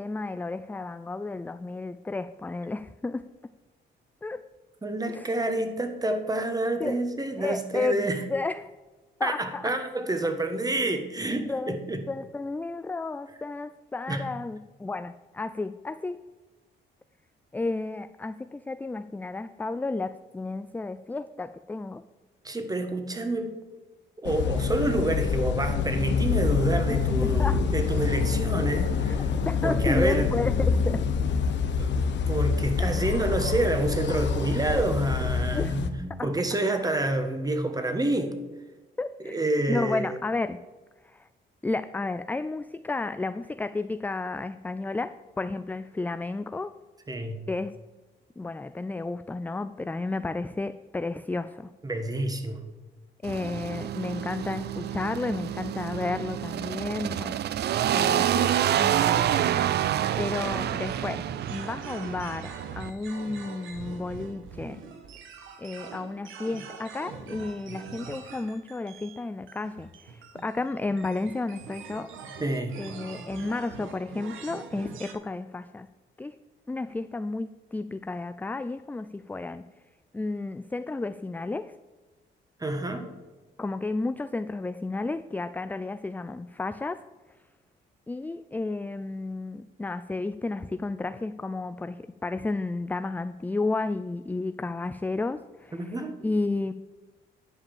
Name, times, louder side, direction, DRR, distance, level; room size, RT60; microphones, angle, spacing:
voice 1, 0.0-3.2 4.2-4.4 5.1-5.3 6.8-7.0 7.4-8.7 9.2-9.7 11.5-11.8 12.1-16.2 17.5-22.0 26.9-27.6 29.5-31.0 32.8-32.9 35.5-35.7 36.2-36.3 39.0-39.4 39.7-40.6 41.0-41.3 41.6-46.7 47.5-47.7 48.4-51.7 53.2-57.4 57.9-59.5 60.2-61.2 61.5-64.8 65.6-72.1 72.8-75.9 76.2-76.4 76.7-79.6 80.1-81.7 83.6-87.0 88.1-95.9 96.2-96.7, left 3 dB, 10° left, 11 dB, 0.3 m, -32 dB
voice 2, 4.8-8.2 9.2-12.0 14.1-14.2 22.4-23.6 24.2-29.3 29.6-30.3 31.8-38.3 39.3-40.2 47.1-47.4 51.8-52.6 72.4-72.8 82.6-83.1 95.7-96.1, right 2 dB, 20° right, 7 dB, 1.4 m, -28 dB
sound 1, 24.2-35.9, left 5 dB, 65° left, 1.0 m, -26 dB
sound 2, 53.2-62.9, right 11 dB, 55° right, 0.4 m, -28 dB
sound 3, 59.0-75.1, right 5 dB, 85° right, 1.3 m, -43 dB
10.5 x 5.0 x 7.3 m, 1.2 s
cardioid pair, 90°, 20 cm